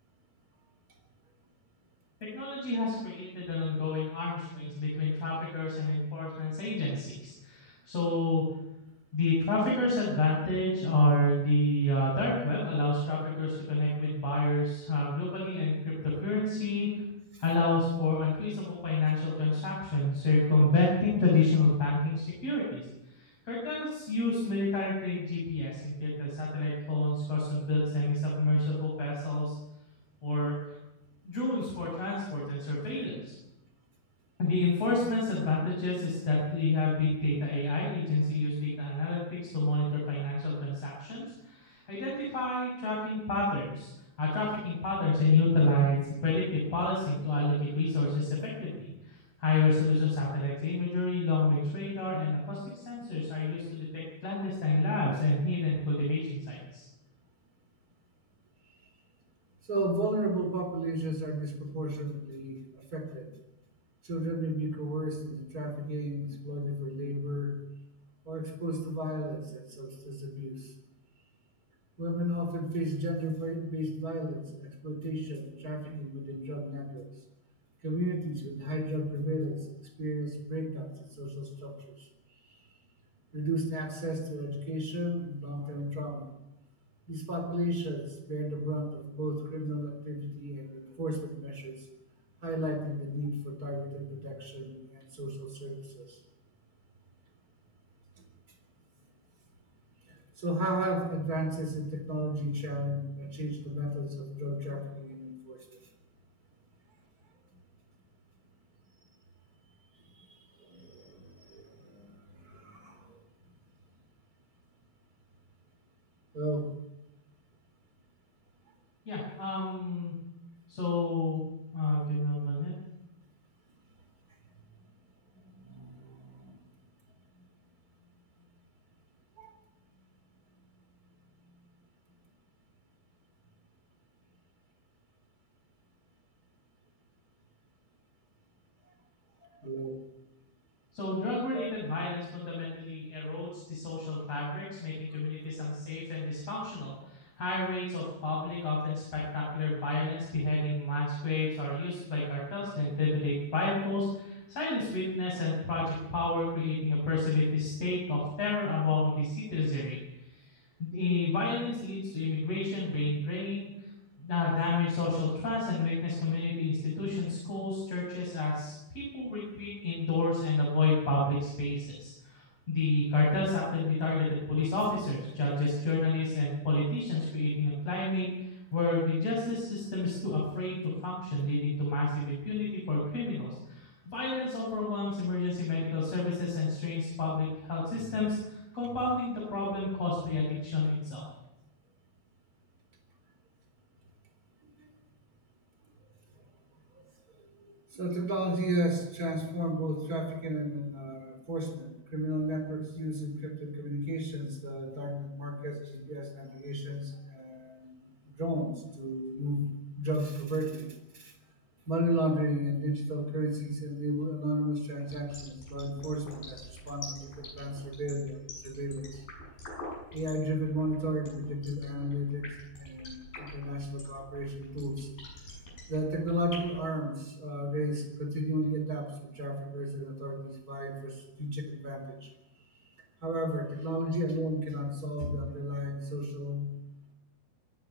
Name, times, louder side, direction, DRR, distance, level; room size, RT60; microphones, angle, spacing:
voice 1, 2.3-8.4 9.1-17.0 17.4-22.9 23.1-29.5 30.2-30.8 31.2-33.3 34.4-43.9 44.2-56.8 119.1-120.2 120.7-121.4 121.7-122.7 140.9-160.0 160.3-163.9 164.2-191.3, left 2 dB, 40° left, -4 dB, 7.7 m, -29 dB
voice 2, 59.7-63.3 64.0-67.6 68.3-70.7 72.0-77.1 77.8-79.7 80.0-82.1 83.3-86.3 87.1-91.9 92.4-96.2 100.4-105.6 110.1-113.2 116.3-116.7 125.6-126.5 129.4-129.5 139.6-140.0 141.5-141.7 196.9-197.0 197.6-208.1 208.4-211.3 211.9-218.4 218.6-219.2 220.1-225.1 225.9-232.3 233.2-236.7, equal, 25° right, 4 dB, 3.9 m, -34 dB
sound 1, 215.0-226.8, left 2 dB, 60° left, 8.7 m, -44 dB
25.5 x 11.0 x 9.4 m, 0.89 s
omnidirectional pair, 4.6 m